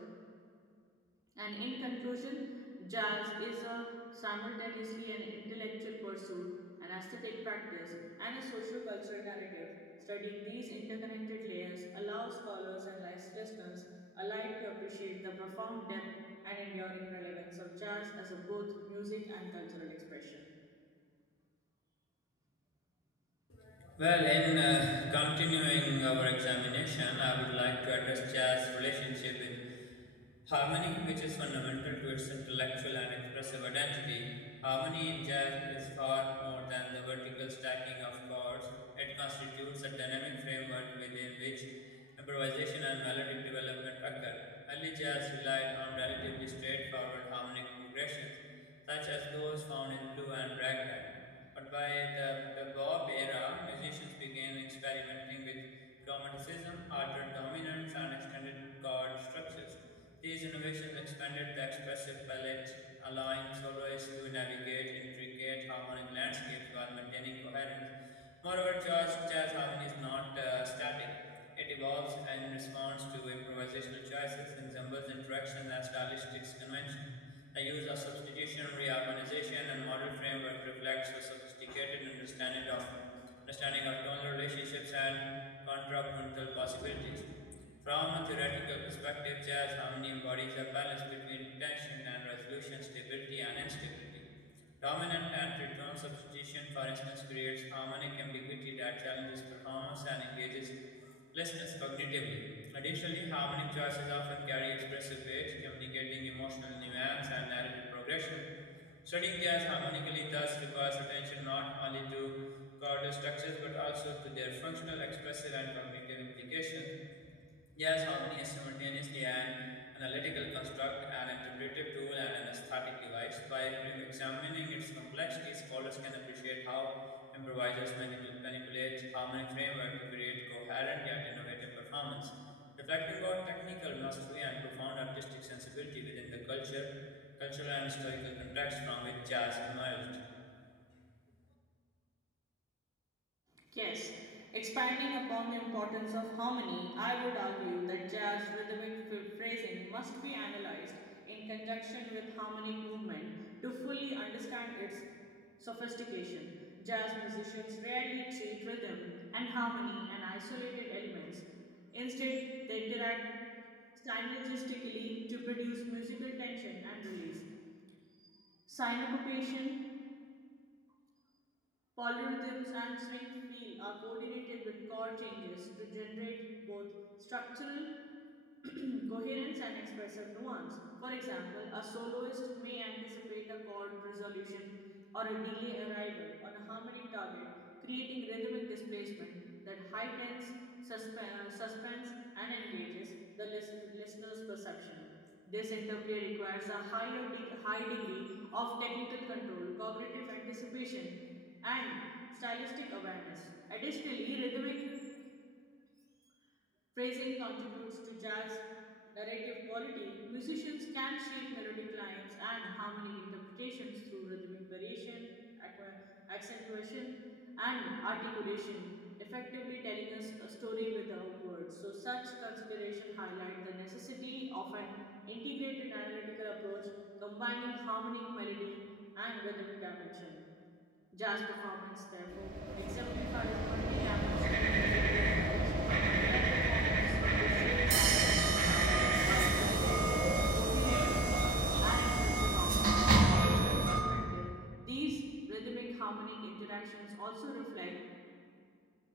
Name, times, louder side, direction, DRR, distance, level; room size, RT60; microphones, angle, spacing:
voice 1, 1.3-6.5 6.8-9.7 10.0-13.8 14.1-16.0 16.4-20.5 86.5-86.6 143.7-155.0 155.6-159.1 159.3-161.4 161.9-163.2 164.0-167.4 168.2-168.4 168.7-169.8 172.0-176.9 177.2-177.9 178.6-184.7 185.1-187.5 187.8-189.4 189.6-190.5 190.8-195.1 195.5-198.3 198.5-201.1 201.6-202.0 202.3-204.8 207.0-208.6 209.1-215.3 215.6-216.0 216.3-217.2 217.6-218.9 219.2-224.9 225.3-226.9 227.2-228.8 229.1-230.4 231.1-235.9 236.2-238.9 239.3-240.2 240.5-241.1 241.8-244.5 244.8-247.9, right 1 dB, 20° right, -3 dB, 4.3 m, -42 dB
voice 2, 23.5-30.0 30.5-44.4 44.7-48.3 48.9-51.1 51.5-55.6 56.1-67.8 68.1-71.3 71.6-77.2 77.5-82.9 83.4-85.2 85.7-87.2 87.8-94.2 94.8-100.7 101.0-102.4 102.7-108.4 109.1-112.5 112.8-116.9 117.8-119.6 119.9-126.9 127.3-132.3 132.8-136.9 137.4-140.2, left 3 dB, 80° left, -3 dB, 4.8 m, -39 dB
sound 1, 232.3-244.0, right 2 dB, 45° right, 2.8 m, -31 dB
sound 2, 237.9-240.2, right 11 dB, 65° right, 0.7 m, -36 dB
24.5 x 15.0 x 9.8 m, 2.2 s
head